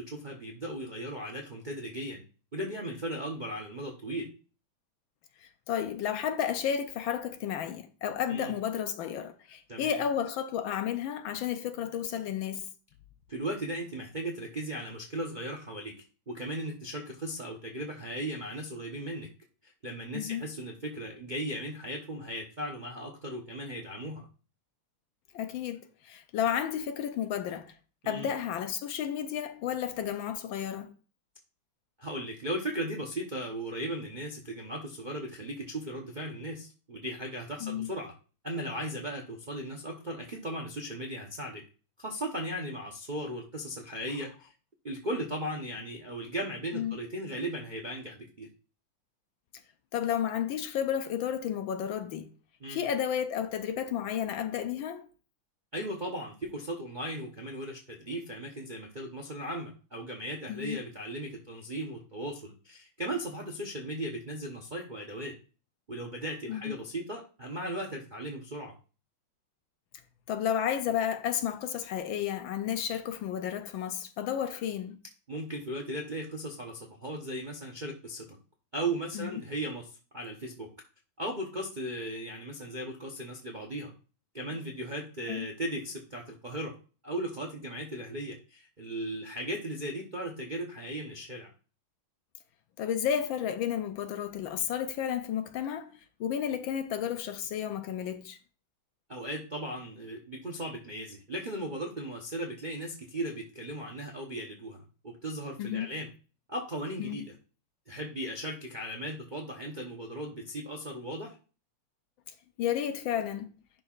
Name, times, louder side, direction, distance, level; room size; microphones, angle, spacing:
voice 1, 0.0-2.2 2.5-4.3 8.3-8.5 9.7-9.9 13.3-15.9 16.3-19.3 19.6-24.3 28.0-28.3 32.0-38.1 38.4-41.6 42.0-44.5 44.8-48.5 52.6-52.9 55.7-65.3 65.9-68.7 75.3-78.4 78.7-80.7 81.2-83.9 84.3-86.7 87.0-91.5 99.1-104.8 105.0-106.1 106.5-107.4 107.9-111.3, right 1 dB, 45° right, 0.5 m, -37 dB
voice 2, 5.4-12.7 20.1-20.5 25.3-27.7 28.1-30.9 37.6-37.9 46.7-47.0 49.9-52.3 52.7-55.1 60.5-60.8 66.5-66.7 70.3-75.0 79.1-79.3 85.3-85.5 92.8-98.4 105.6-105.9 107.0-107.2 112.6-113.5, left 9 dB, 75° left, 1.3 m, -32 dB
11.0 x 4.5 x 2.5 m
omnidirectional pair, 2.4 m